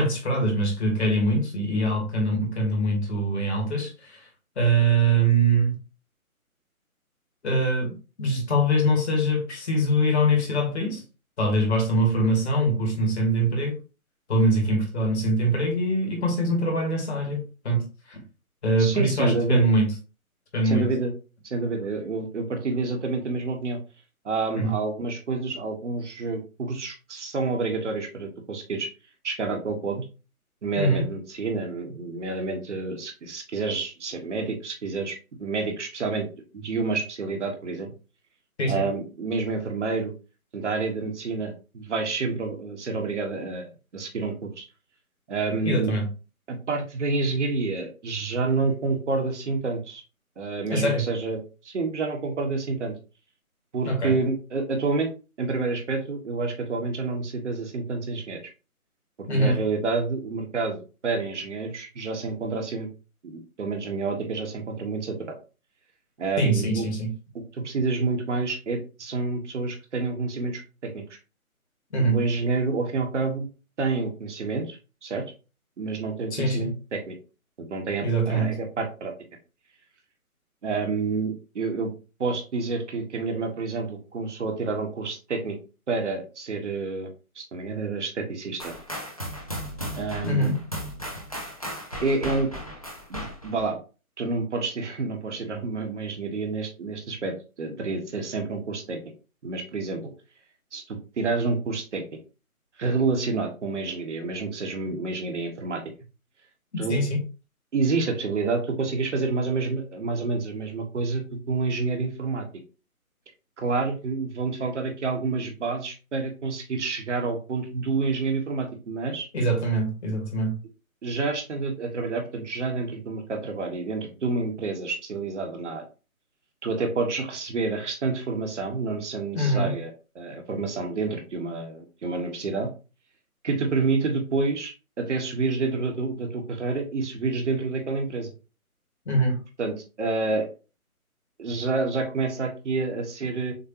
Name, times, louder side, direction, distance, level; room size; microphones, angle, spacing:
voice 1, 0.0-4.2 4.6-5.8 7.4-11.0 11.4-13.8 14.3-18.2 18.6-19.9 20.5-20.9 24.5-24.8 30.8-31.0 38.6-38.9 45.6-46.1 50.7-51.1 53.8-54.1 59.3-59.6 66.4-67.1 71.9-72.2 76.3-76.7 78.0-78.6 90.2-90.5 106.9-107.2 119.3-120.6 129.3-129.7 139.1-139.4, right 1 dB, 50° left, 2.0 m, -23 dB
voice 2, 18.8-19.7 20.6-21.1 21.4-23.8 24.2-28.9 29.2-30.0 30.6-36.3 36.5-37.9 38.7-40.1 40.5-44.6 45.3-45.9 46.5-50.0 50.4-52.9 53.7-55.1 55.4-58.4 59.2-62.9 63.2-65.4 66.2-66.9 67.3-71.2 72.0-73.5 73.8-75.3 75.8-77.1 77.6-79.1 80.6-81.9 82.2-85.6 85.9-87.1 87.3-88.7 90.0-90.6 92.0-92.5 93.1-93.8 94.2-99.0 99.4-100.1 100.7-102.0 102.8-105.8 106.8-107.0 107.7-112.5 113.6-119.3 121.0-125.8 126.6-132.7 133.4-138.3 139.6-140.5 141.4-143.5, right 3 dB, 55° right, 1.4 m, -28 dB
sound 1, 88.6-93.7, equal, 25° left, 0.5 m, -36 dB
6.6 x 2.7 x 2.9 m
hypercardioid pair, 165°, 44 cm